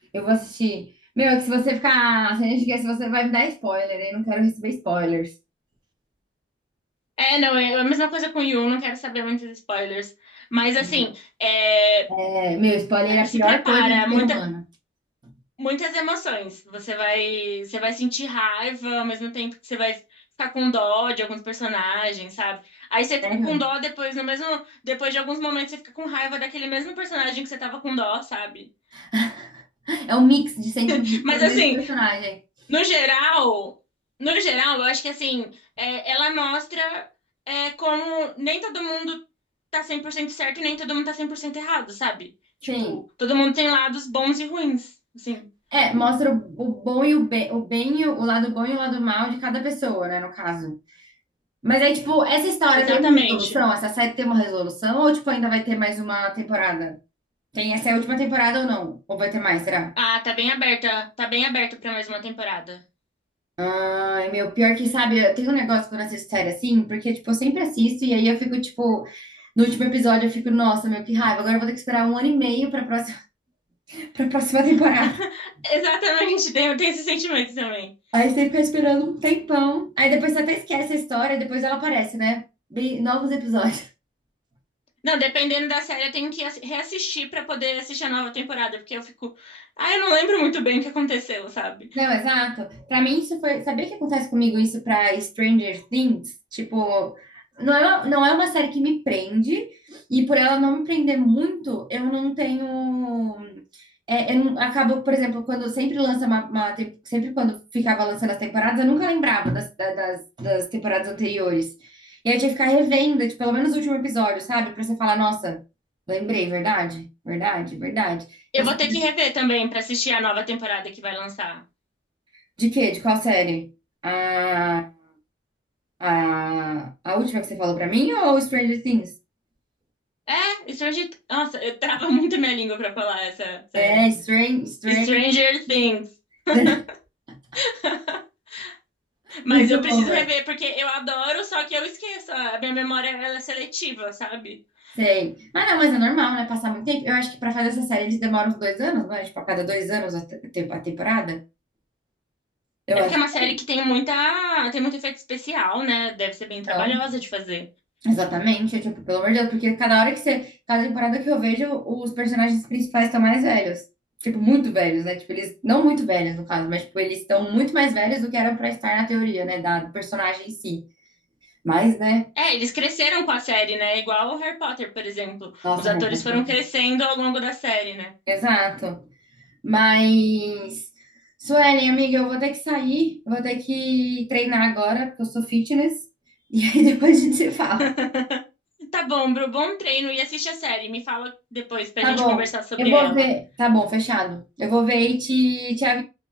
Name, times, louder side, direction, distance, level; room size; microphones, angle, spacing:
voice 1, 0.1-0.8 1.2-5.3 10.8-10.9 12.1-14.6 23.2-23.6 28.9-32.4 42.7-43.0 45.7-50.7 51.6-57.0 57.5-59.9 63.6-73.2 73.9-75.1 78.1-82.4 82.7-83.9 92.0-103.6 104.1-111.7 112.2-115.6 116.1-118.2 118.6-119.0 122.6-123.7 124.0-124.9 126.0-129.1 133.7-135.3 135.7-135.9 136.5-136.8 139.3-140.2 145.0-151.4 152.9-153.1 156.7-157.0 158.0-163.8 164.2-170.8 171.6-172.3 175.6-176.0 176.3-176.4 178.3-179.0 179.6-180.8 181.4-186.0 186.5-187.9 192.0-192.5 192.8-196.0, right 1 dB, 25° right, 0.5 m, -21 dB
voice 2, 7.2-12.1 13.4-14.4 15.6-20.0 20.4-28.7 30.9-31.9 32.7-33.7 34.2-35.5 35.8-37.0 37.5-39.2 39.7-42.3 42.8-44.9 45.2-45.5 52.8-53.6 60.0-62.8 75.0-77.9 85.0-89.1 89.4-92.0 118.5-121.6 130.3-134.0 134.9-136.0 136.5-136.8 137.5-138.2 138.5-138.8 139.3-144.6 144.8-145.0 153.1-157.6 172.4-178.1 187.8-188.4 188.9-193.3, left 2 dB, 35° left, 0.6 m, -24 dB
3.1 x 2.2 x 2.2 m
head